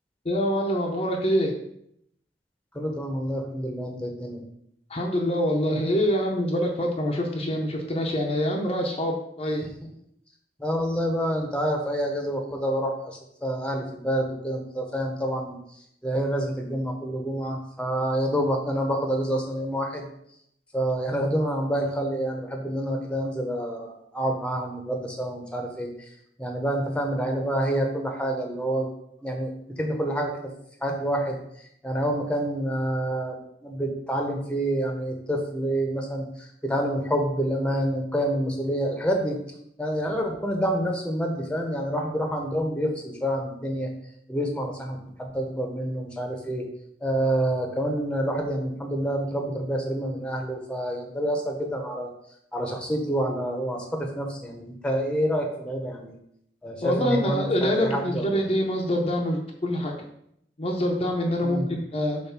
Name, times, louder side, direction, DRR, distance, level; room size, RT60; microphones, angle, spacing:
voice 1, 0.2-1.5 4.9-9.6 56.8-60.0 60.6-62.2, equal, 35° left, 0 dB, 0.7 m, -25 dB
voice 2, 2.7-4.4 10.6-15.6 16.0-20.0 20.7-25.9 26.4-28.9 29.2-30.5 30.8-31.4 31.8-39.4 39.8-43.9 44.3-46.6 47.0-52.1 52.5-56.2 56.6-58.4 61.4-61.7, right 1 dB, 5° left, 2 dB, 0.9 m, -28 dB
7.2 x 2.6 x 5.7 m, 0.74 s
head